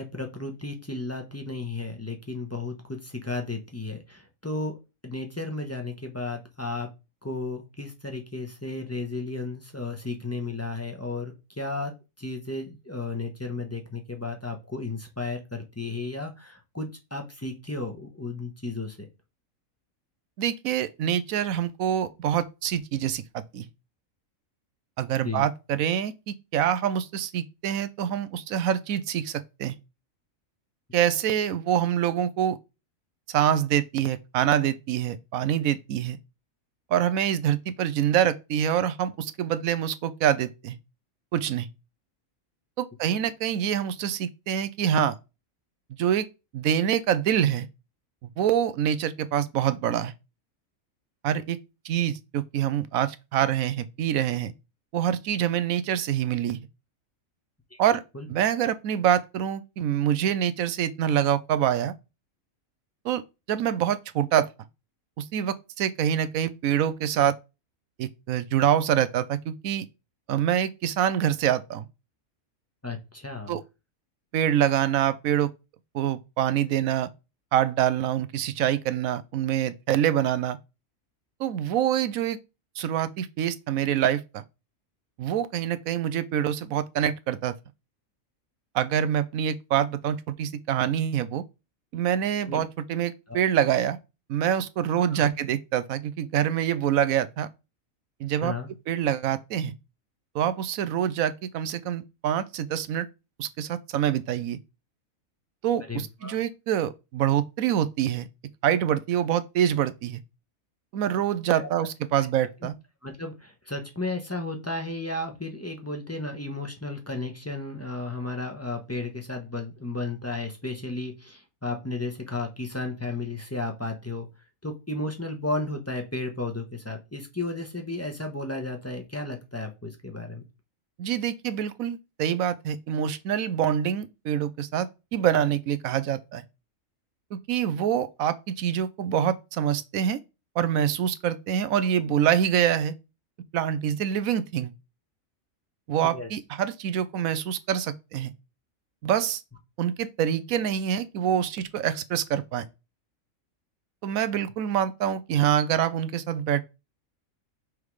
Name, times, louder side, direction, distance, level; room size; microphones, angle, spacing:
voice 1, 0.0-4.8 5.0-6.9 7.2-11.9 12.2-19.1 25.2-25.4 57.7-57.8 58.1-58.3 72.8-73.6 92.5-92.6 93.3-93.4 95.2-95.3 98.4-98.7 105.9-106.3 111.5-111.7 113.0-124.3 124.6-130.4 146.1-146.3, left 3 dB, 10° left, 1.1 m, -33 dB
voice 2, 20.4-23.7 25.0-29.8 30.9-32.6 33.3-36.2 36.9-40.8 41.3-41.7 42.8-45.1 46.0-46.3 46.5-47.7 48.2-50.1 51.2-51.6 51.8-54.5 54.9-56.7 57.8-58.0 58.3-61.9 63.0-63.2 63.5-64.5 65.2-67.3 68.0-69.8 70.3-71.9 73.5-73.6 74.3-75.5 75.9-77.1 77.5-80.6 81.4-82.4 82.8-84.4 85.2-87.5 88.7-91.4 91.9-94.0 94.3-97.5 98.2-98.5 98.9-99.7 100.3-103.1 103.4-104.6 105.6-108.3 108.6-110.2 110.9-112.7 131.0-136.4 137.3-140.2 140.6-143.0 143.5-144.7 145.9-148.3 149.0-149.4 149.8-152.7 154.0-156.8, right 10 dB, 85° right, 1.1 m, -25 dB
6.2 x 3.5 x 4.8 m
omnidirectional pair, 1.4 m